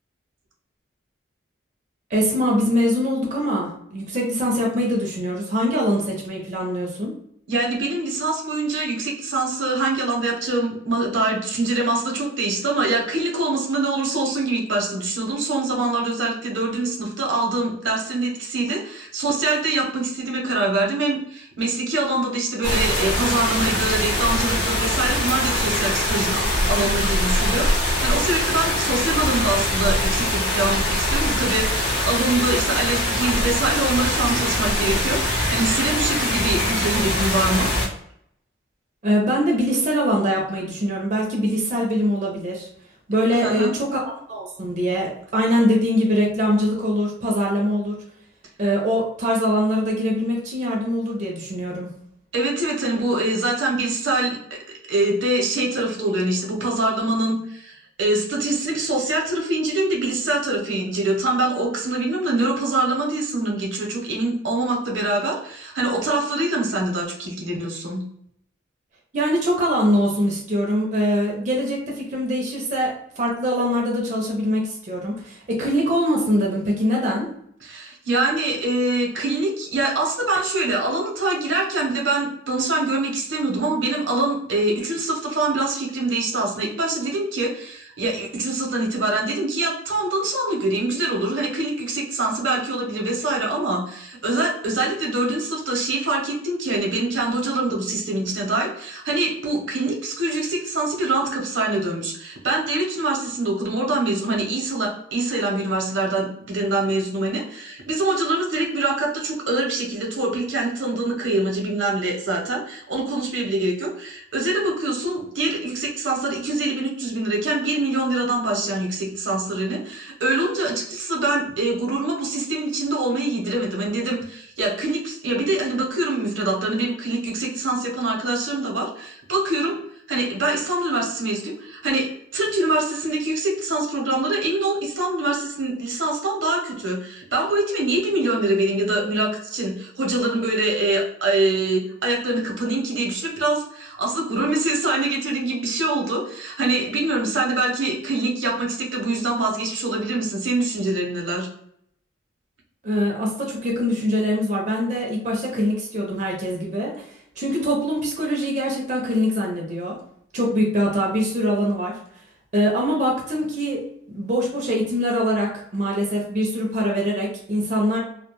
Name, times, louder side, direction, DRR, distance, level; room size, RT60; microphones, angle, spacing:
voice 1, 2.1-7.2 39.0-42.7 43.1-48.0 48.6-51.9 69.1-77.3 152.8-157.0 157.4-160.0 160.3-162.0 162.5-168.0, equal, 40° right, -1 dB, 0.5 m, -23 dB
voice 2, 7.5-37.7 43.3-43.7 52.3-54.6 54.9-68.0 77.6-129.8 130.1-151.5, right 2 dB, 85° right, 0 dB, 0.7 m, -24 dB
sound 1, 22.6-37.9, left 1 dB, 25° left, 0.6 m, -22 dB
2.3 x 2.1 x 2.9 m, 0.68 s
head